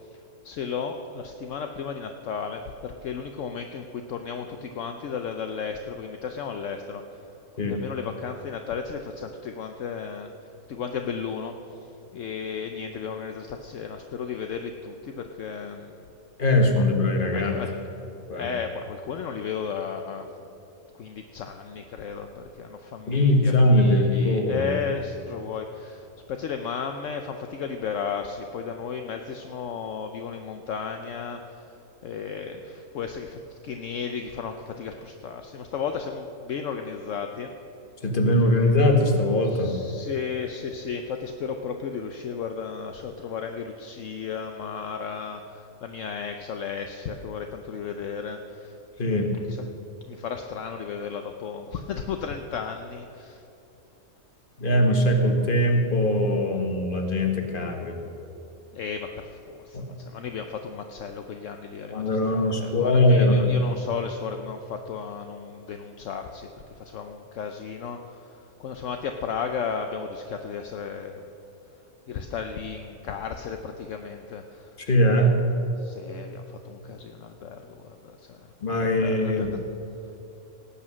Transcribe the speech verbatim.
Ce l'ho la settimana prima di Natale, perché è l'unico momento in cui torniamo tutti quanti dal- dall'estero, perché in metà siamo all'estero, quindi almeno le vacanze di Natale ce le facciamo tutti quanti, tutti quanti a Belluno e niente, abbiamo organizzato questa cena, spero di vederli tutti perché Eh, sono dei bei al- ragazzi. al- Bello. eh, poi alcuni non li vedo da quindici anni, credo, perché hanno famiglia, Iniziale figli, Belluno. eh, se cosa vuoi. Specie le mamme fanno fatica a liberarsi, poi da noi i mezzi sono, vivono in montagna, eh, può essere che, fa- che nevi, che fanno anche fatica a spostarsi, ma stavolta siamo ben organizzati. Siete ben organizzati stavolta? Sì, sì, sì, infatti spero proprio di riuscire guarda, a trovare anche Lucia, Mara, la mia ex Alessia, che vorrei tanto rivedere. Sì. Chissà, mi farà strano rivederla dopo, dopo trenta anni. Eh, ma sai, col tempo la gente cambia. Eh, ma per forza, ma, cioè, ma noi abbiamo fatto un macello quegli anni lì a Quando eravamo a Rimogestion. Guarda scuola che io, io non erano... so le suore come hanno fatto a non denunciarci, perché facevamo un casino. Quando siamo andati a Praga abbiamo rischiato di essere, di restare lì in carcere praticamente. Sì, eh? Sì, abbiamo fatto un casino in albergo, guarda, cioè, Ma eh, eh,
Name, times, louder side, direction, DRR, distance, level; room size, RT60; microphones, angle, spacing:
voice 1, 0.4-7.0 7.6-10.3 10.7-11.5 12.1-15.9 16.8-16.9 17.3-17.7 18.3-20.5 21.0-31.7 32.0-37.5 39.5-48.7 49.0-49.3 49.6-49.7 50.1-53.4 58.7-66.5 66.8-71.2 72.1-74.7 75.8-78.4 78.8-79.6, left 6 dB, 70° left, 5 dB, 1.0 m, -34 dB
voice 2, 16.4-17.6 18.3-18.5 23.1-24.7 38.0-39.8 49.0-49.3 54.6-58.0 59.7-59.9 61.9-63.5 74.8-75.4 78.6-79.5, left 1 dB, 40° left, 3 dB, 1.6 m, -21 dB
18.0 x 8.6 x 6.2 m, 2.9 s
omnidirectional pair, 1.4 m